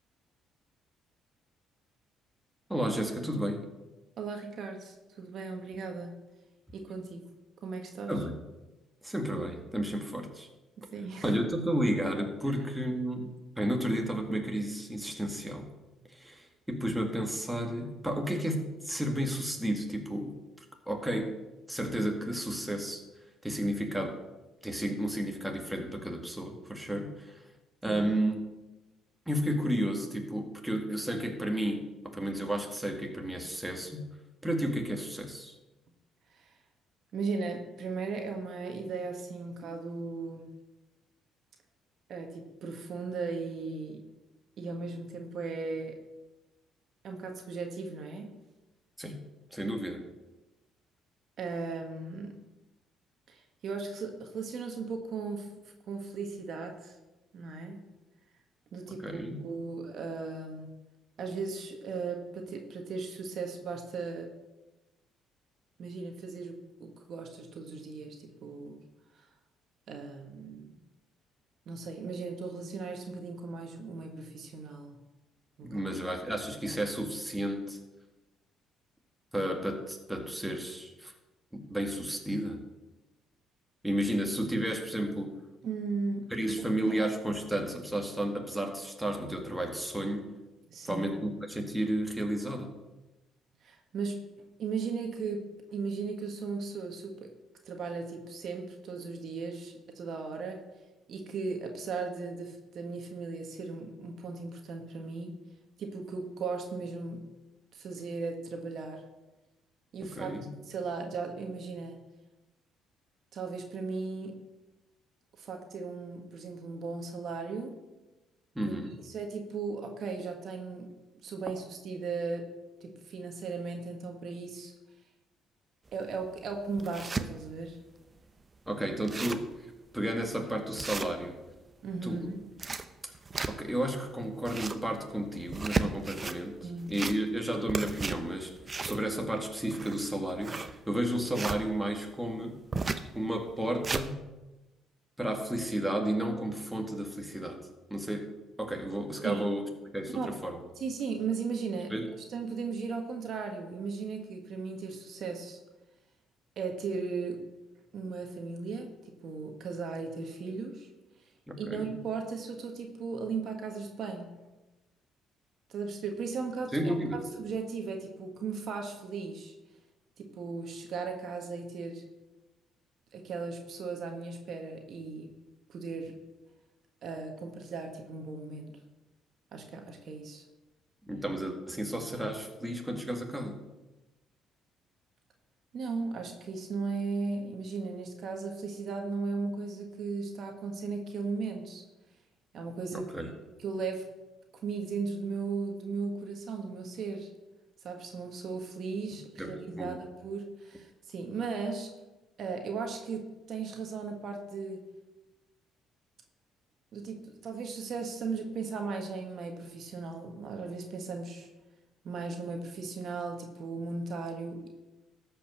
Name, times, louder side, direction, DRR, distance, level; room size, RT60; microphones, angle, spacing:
voice 1, 2.7-3.6 8.1-8.4 9.0-10.5 11.2-13.3 13.6-15.7 16.1-20.3 20.9-21.4 21.7-23.0 23.4-24.2 24.6-27.4 27.8-28.4 29.3-34.0 34.4-35.5 49.0-49.2 49.5-50.0 59.0-59.4 75.6-77.8 79.3-81.1 81.5-82.6 83.8-85.3 86.3-90.3 90.8-92.7 110.2-110.5 118.6-118.9 128.7-129.7 129.9-131.4 132.0-132.3 133.5-138.5 138.8-142.6 143.1-144.1 145.2-148.3 148.6-150.6 151.9-152.1 161.5-161.9 166.7-167.2 181.1-183.6 192.9-193.3 199.4-200.0, right 1 dB, 5° right, 2 dB, 2.0 m, -32 dB
voice 2, 4.2-6.2 6.7-7.3 7.6-8.2 10.8-11.3 27.9-28.0 36.3-36.5 37.1-40.5 42.1-44.0 44.6-46.0 47.0-48.3 51.4-52.4 53.3-55.5 55.9-57.0 57.3-57.8 58.7-60.7 61.2-64.3 65.8-68.8 69.9-70.8 71.7-75.0 75.6-75.8 85.6-86.5 86.9-87.0 90.7-91.1 93.6-94.2 94.6-97.3 97.6-100.6 101.1-105.4 105.8-107.2 107.7-109.0 109.9-112.0 113.3-114.4 115.4-117.7 118.6-118.7 119.1-120.9 121.2-122.5 122.8-124.7 125.9-127.8 131.8-132.5 136.6-136.9 149.2-149.4 150.1-150.4 150.8-152.0 152.3-155.6 156.5-157.4 157.9-160.9 161.6-164.3 165.7-169.5 170.2-172.0 173.1-175.3 175.7-176.1 177.0-178.7 179.5-180.4 185.7-191.8 192.5-193.3 193.6-194.1 194.6-197.3 197.8-201.9 202.4-204.8 206.9-211.5 212.0-214.7, right 4 dB, 60° right, 3 dB, 1.6 m, -37 dB
sound 1, 125.9-126.0 126.5-127.3 127.8-127.9 128.2-128.3 128.7-128.8 128.9-129.5 130.0-130.1 130.8-131.6 132.3-133.8 134.3-134.9 135.4-136.4 136.8-137.4 137.7-141.6 142.7-143.1 143.5-144.1, right 4 dB, 30° right, 0.8 m, -34 dB
13.5 x 5.6 x 6.7 m, 1.1 s
supercardioid pair, 80°, 0 cm